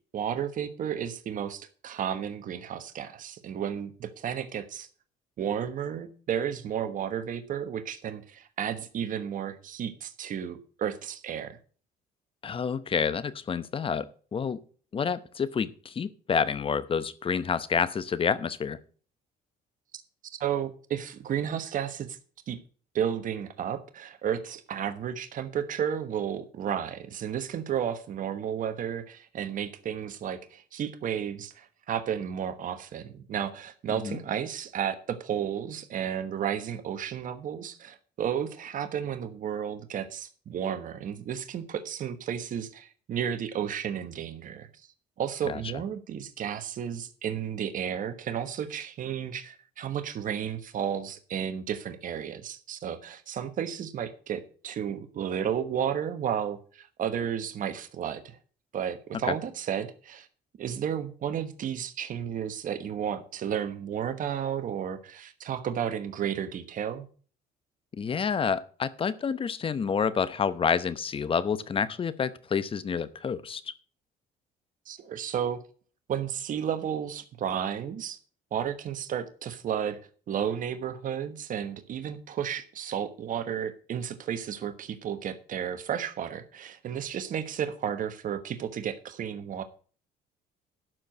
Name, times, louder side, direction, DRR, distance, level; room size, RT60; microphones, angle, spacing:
voice 1, 0.1-4.9 5.4-11.5 20.3-22.2 22.5-22.6 22.9-44.7 45.2-58.4 58.7-60.3 60.6-67.1 74.9-75.6 76.1-78.2 78.5-80.0 80.3-89.6, right 9 dB, 50° right, 9 dB, 1.2 m, -32 dB
voice 2, 12.4-14.6 14.9-18.8 33.9-34.2 45.4-45.6 59.3-59.4 67.9-73.6, left 6 dB, 30° left, 15 dB, 0.8 m, -29 dB
12.0 x 4.7 x 7.7 m, 0.42 s
cardioid pair, 110°, 17 cm